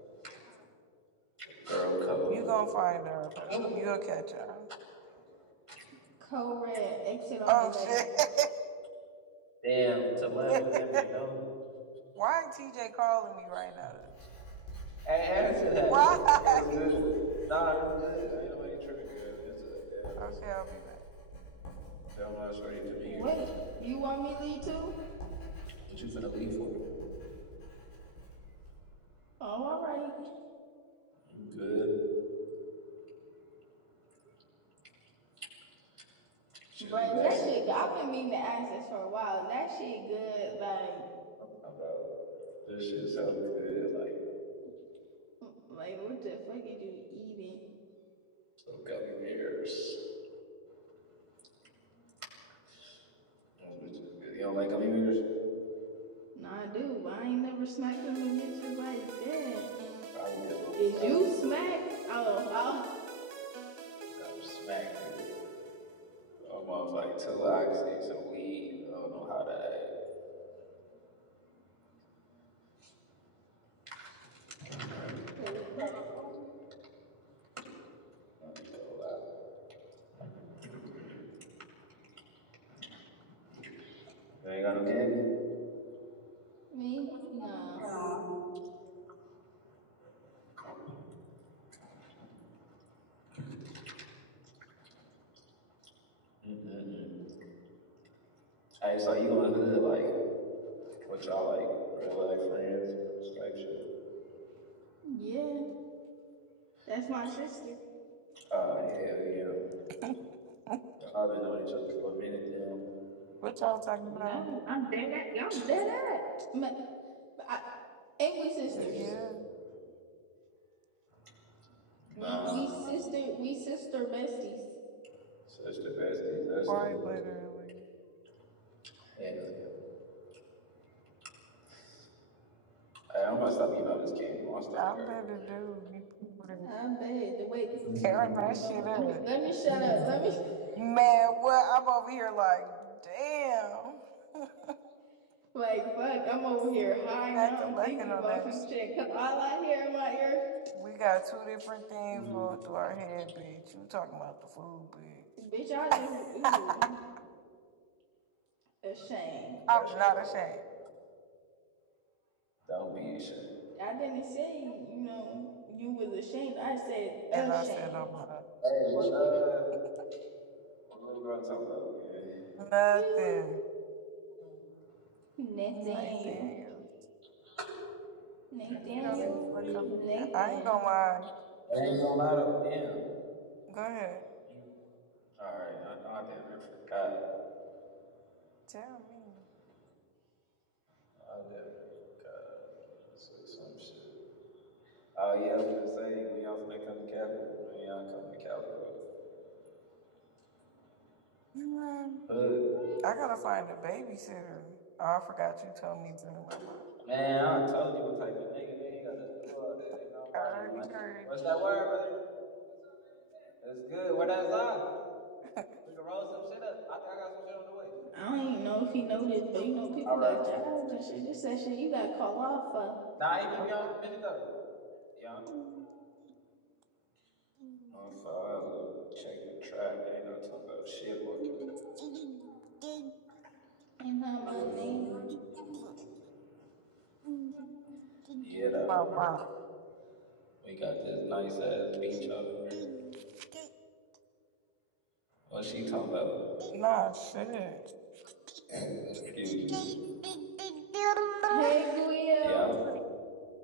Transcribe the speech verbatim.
Girl code. You gonna find her. You gonna catch her. Code red. Exit on oh, shit. Damn, to let me know. Why ain't T J calling me right now? Hey, answer that. Why? Nah, ain't nobody tripping, girl. Okay, I'll be back. Tell my story to me. Wait, you want me to leave too? What you finna leave for? Oh, all right. Good. But that shit, I've been meaning to ask this for a while. That shit good, like. This shit sounds good, like. Like, what the fuck are you eating? Some gummy bears. You don't like gummy bears? Nah, I do. I ain't never smacked them in bitches like that. Did you smack? Oh, oh. I'm smacking. I'm off like two oxys, some weed. I don't know how to act. You ain't got no candy? Me? No. No. Mm-hmm. Hey, so you on the hood, like, what y'all like, real life friends, type shit? Yeah. That's my sister. Oh, uh, hell yeah. I've been knowing each other for a minute now. What y'all talking about? No, I'm dead at y'all dead at. But I, ain't we sisters? Yeah. Nah. We sister we sister besties. Sister besties, that's quite literally. Yeah. Hey, I'm gonna stop eating all this candy. I better do. I bet. Wait. Tearing that shit up. Let me shut up. Let me. Man, what? I'm over here like, damn. Like, fuck, I'm over here high now. I'm thinking about some shit. Cause all I hear in my ear. We got two different things going through our head, bitch. You talking about the food, bitch. Bitch, I just. Ashamed. I'm not ashamed. Don't be ashamed. I didn't say, you know, you was ashamed. I said ashamed. And I said I'm not. Hey, what uh, what little girl talking about? Nothing. Nothing. Nothing. I ain't gonna lie. I ain't gonna lie to them. Go ahead. Alright, I, I never forgot. Tell me. I never forgot. Say some shit. Oh yeah, I was gonna say, when y'all finna come to Cali, when y'all come to Cali, mm-hmm. I gotta find a babysitter. Oh, I forgot you told me to. Man, I told you what type of nigga they gotta do all that. You know? I already heard. What's that word, brother? That's good. Where that's at? We can roll some shit up. I think I got some shit on the way. I don't even know if he know this, but you know people right. got jobs and shit. This session you got call off for. Nah, he be on a minute though. Yeah. On file, check the track. Ain't no talking about shit working. Ain't nothing about me. Yeah, that wow, wow. We got this nice ass beach over here. What's she talking about? Nah, shit. Excuse me. Hey, Guido. Yeah.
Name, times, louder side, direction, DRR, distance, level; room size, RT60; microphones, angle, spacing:
voice 1, 0.2-0.6 1.4-2.5 3.4-3.8 5.0-5.2 5.7-5.8 9.6-11.3 13.8-13.9 15.0-16.0 16.4-17.1 17.4-20.2 22.2-23.4 25.9-26.8 31.3-31.9 36.0-36.1 36.7-37.4 41.6-42.1 42.6-44.2 48.7-50.0 52.7-53.1 53.6-55.2 60.1-61.2 64.1-65.3 66.3-69.9 71.9-72.0 72.8-72.9 73.9-76.3 77.6-77.7 78.4-79.2 80.1-81.2 81.9-82.1 82.7-83.0 83.4-85.3 87.1-87.5 87.8-88.2 90.0-91.0 91.7-92.5 93.3-94.0 94.8-94.9 96.4-97.1 98.8-100.1 100.8-102.9 103.2-103.8 106.8-106.9 108.3-109.6 111.0-112.8 115.5-115.6 118.6-119.2 122.0-122.9 125.5-127.0 129.0-129.8 131.6-132.1 133.1-135.2 135.4-135.6 137.8-138.4 139.7-140.0 152.1-152.4 158.9-159.1 159.7-159.9 162.7-163.5 168.6-169.6 170.1-170.2 170.9-172.4 173.2-173.3 174.4-174.6 177.4-177.8 178.6-180.2 181.6-183.1 184.5-184.6 185.4-187.2 191.2-191.7 192.2-192.7 193.2-194.1 195.1-199.0 200.6-200.7 202.3-203.1 206.5-206.6 207.0-210.9 211.2-212.1 212.8-213.0 213.3-214.8 215.9-217.9 218.9-219.1 219.5-219.6 220.1-220.4 223.2-224.4 225.2-225.4 227.9-228.9 229.2-231.9 232.4-232.6 234.4-235.2 235.5-236.2 236.5-236.7 237.5-238.0 238.4-239.0 240.6-242.8 245.5-246.3 248.7-249.9 251.7-251.8 252.4-252.7, right 1 dB, 5° right, -5 dB, 7.3 m, -35 dB
voice 2, 2.3-4.7 7.5-8.5 10.5-11.1 12.2-14.1 15.9-16.8 20.2-21.0 109.7-110.2 110.4-110.8 113.4-114.6 118.7-119.5 126.7-127.8 134.7-136.7 138.0-139.3 140.8-144.0 144.3-144.7 147.3-148.6 150.8-155.2 155.9-156.0 156.4-156.9 159.7-160.6 167.3-168.4 172.6-173.6 175.7-176.9 178.9-179.8 180.1-181.3 183.7-184.2 188.7-189.4 201.5-202.2 203.0-206.8 210.3-211.3 215.6-215.7 223.6-224.1 225.5-225.9 227.6-228.2 231.4-233.1 235.3-235.4 235.7-235.9 237.2-237.8 238.3-238.6 238.9-239.5 242.1-242.3 242.7-243.7 246.6-247.8 248.5-248.6 249.4-251.8 252.8-252.9, right 13 dB, 90° right, 11 dB, 3.1 m, -33 dB
voice 3, 6.2-8.0 23.1-23.5 23.8-25.0 29.4-30.2 36.8-41.0 44.6-44.7 45.4-47.6 56.4-59.7 60.8-61.8 62.1-62.9 75.4-75.9 86.7-87.8 105.0-105.7 106.9-107.8 114.1-116.2 116.5-116.8 117.4-117.6 118.2-119.1 122.2-124.6 136.5-137.7 138.4-140.8 145.5-150.4 155.4-156.9 158.8-159.6 163.8-168.0 172.9-173.6 175.4-176.5 178.5-179.6 179.8-180.8 203.9-204.1 218.1-223.0 234.0-235.2 251.5-252.7, right 5 dB, 50° right, -1 dB, 1.9 m, -34 dB
Writing, 13.4-28.8, right 1 dB, 65° left, 8.4 m, -47 dB
sound 1, 57.9-66.2, right 4 dB, 75° right, 4.1 m, -46 dB
27.0 x 22.5 x 6.3 m, 2.3 s
omnidirectional pair, 5.1 m